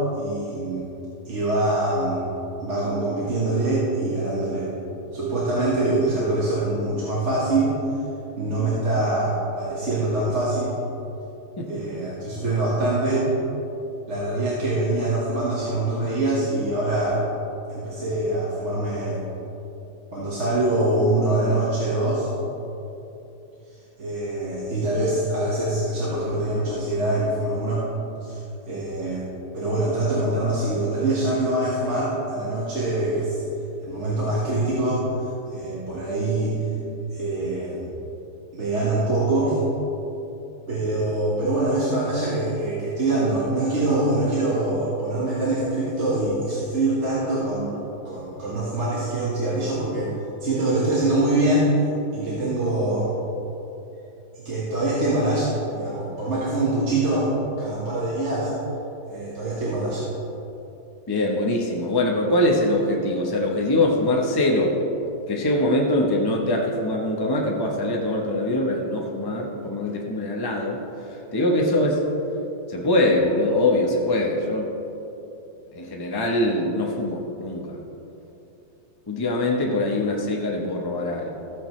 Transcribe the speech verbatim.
y, y va, va como compitiéndole y ganándole. Supuestamente ella por eso es mucho más fácil, no me está pareciendo tan fácil, eh, estoy sufriendo bastante. La realidad es que venía no fumando hace un montón de días y ahora empecé a fumarme cuando salgo una de la noche, dos. Eh, y tal vez a veces ya porque me tengo mucha ansiedad y me fumo uno. Eh, pero bueno, trato de contarlo así. Durante el día ya no van a fumar, a la noche es el momento más crítico. Eh, por ahí eh, me gana un poco. Pero, pero bueno, es una batalla que, que, que estoy dando. No quiero, no quiero ponerme tan estricto y, y sufrir tanto con, con, con no fumar ni siquiera un cigarrillo porque siento que lo estoy haciendo muy bien y que tengo. y que todavía estoy en batalla. Por más que fume un puchito cada un par de días, eh, todavía estoy en batalla. Bien, buenísimo. Bueno, pero ¿cuál es el objetivo? O sea, el objetivo es fumar cero. Que llegue un momento en que no tengas que fumar nunca más, que puedas salir a tomar por el avión, pero no fumar, por más que te fumen al lado. Te digo que eso es. Se puede, boludo, obvio, se puede. Yo, en general, no fumo nunca. Últimamente, por ahí una seca le puedo robar algo.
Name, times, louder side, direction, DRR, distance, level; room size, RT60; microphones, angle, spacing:
voice 1, 0.2-0.9 1.2-2.3 2.6-4.7 5.1-7.8 8.4-10.7 11.6-13.3 14.1-17.2 17.7-19.2 20.1-22.3 24.0-27.8 28.2-28.4 28.7-29.2 29.5-33.4 33.8-35.1 35.5-36.6 37.1-37.9 38.5-39.6 40.7-50.1 50.4-51.7 52.1-53.1 54.3-57.3 57.6-58.5 59.1-60.1, right 2 dB, 45° right, -7 dB, 1.7 m, -24 dB
voice 2, 61.1-64.8 65.3-72.0 72.7-74.7 75.7-77.8 79.1-81.3, left 1 dB, 30° left, -1 dB, 0.4 m, -23 dB
14.5 x 8.8 x 3.1 m, 2.9 s
omnidirectional pair, 1.9 m